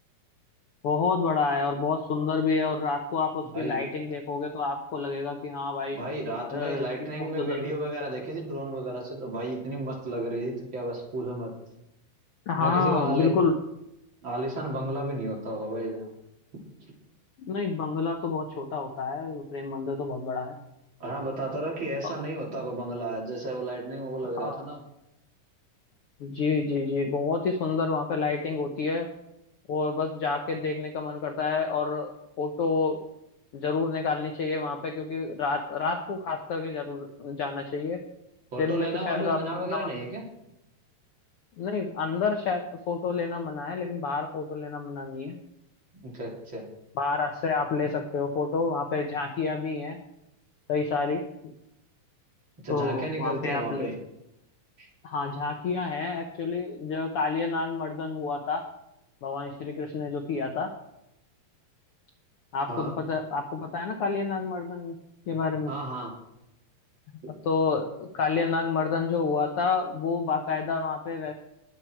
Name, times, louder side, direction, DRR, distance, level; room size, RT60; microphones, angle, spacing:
voice 1, 0.8-6.0 6.5-6.9 7.2-7.7 12.5-13.5 17.4-20.5 22.0-22.1 24.4-24.6 26.2-29.1 29.7-32.1 32.4-33.0 33.5-38.0 38.6-39.9 41.6-45.4 47.0-50.0 50.7-51.2 52.7-53.9 55.0-58.6 59.2-60.7 62.5-65.0 65.3-65.7 67.4-71.3, left 4 dB, 80° left, 4 dB, 1.3 m, -29 dB
voice 2, 5.9-11.5 12.6-13.3 14.2-16.1 21.0-24.8 38.5-40.2 46.0-46.7 52.6-53.9 54.8-54.9 62.7-62.9 65.7-66.1 67.2-67.3, right 1 dB, 35° right, -2 dB, 3.7 m, -33 dB
20.0 x 7.6 x 4.7 m, 0.85 s
omnidirectional pair, 4.0 m